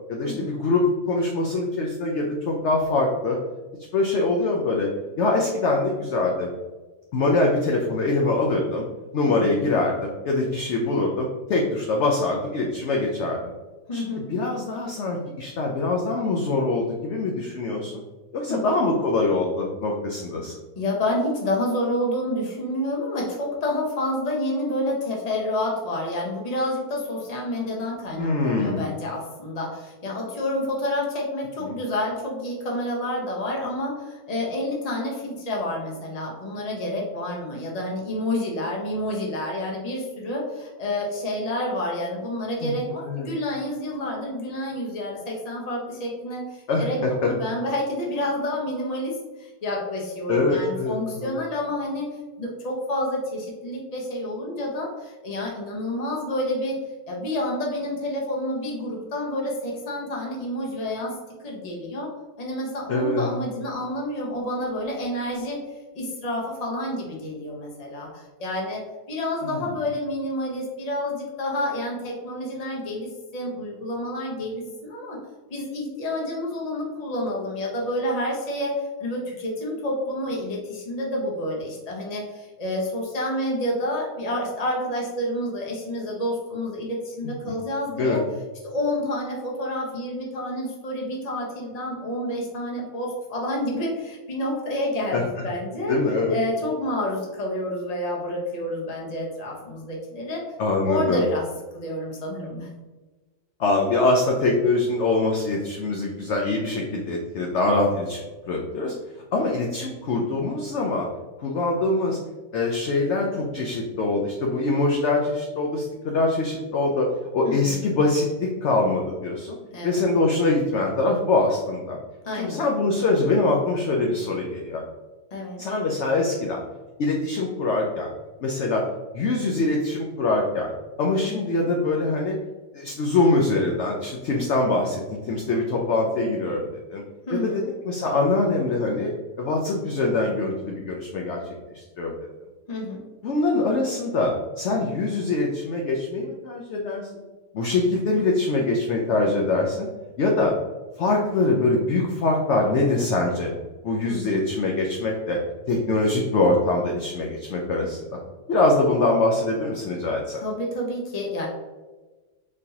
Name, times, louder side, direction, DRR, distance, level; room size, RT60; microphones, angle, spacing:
voice 1, 0.1-3.4 3.9-4.9 5.2-6.5 7.1-8.8 9.1-13.5 13.9-18.0 18.3-20.6 28.2-28.9 31.6-31.7 42.6-42.7 43.0-43.3 46.7-47.3 50.3-51.4 62.9-63.3 69.4-69.7 87.4-87.6 88.0-88.2 95.1-95.2 95.9-96.4 100.6-101.2 103.6-108.2 108.5-108.9 109.3-111.1 111.4-112.2 112.5-117.1 117.3-119.6 119.8-122.0 122.3-124.8 125.6-126.6 127.0-128.1 128.4-128.8 129.1-130.7 131.0-132.3 132.7-137.0 137.3-139.1 139.4-141.4 141.7-142.1 143.2-147.0 147.5-149.9 150.2-150.5 151.0-153.5 153.8-155.4 155.7-158.0 158.5-160.4, left 2 dB, 65° left, 0 dB, 0.7 m, -23 dB
voice 2, 13.9-14.2 18.5-18.8 20.8-52.1 52.4-56.8 57.1-61.1 61.4-62.1 62.4-65.6 65.9-75.2 75.5-78.7 79.0-88.2 88.6-96.0 96.3-100.4 100.8-101.5 101.7-102.7 117.4-117.7 119.7-120.0 122.2-122.6 125.3-125.6 131.2-131.3 137.3-137.6 142.7-143.0 154.1-154.3 160.4-161.5, left 1 dB, 30° left, -2 dB, 0.8 m, -29 dB
4.2 x 3.2 x 2.8 m, 1.2 s
omnidirectional pair, 1.6 m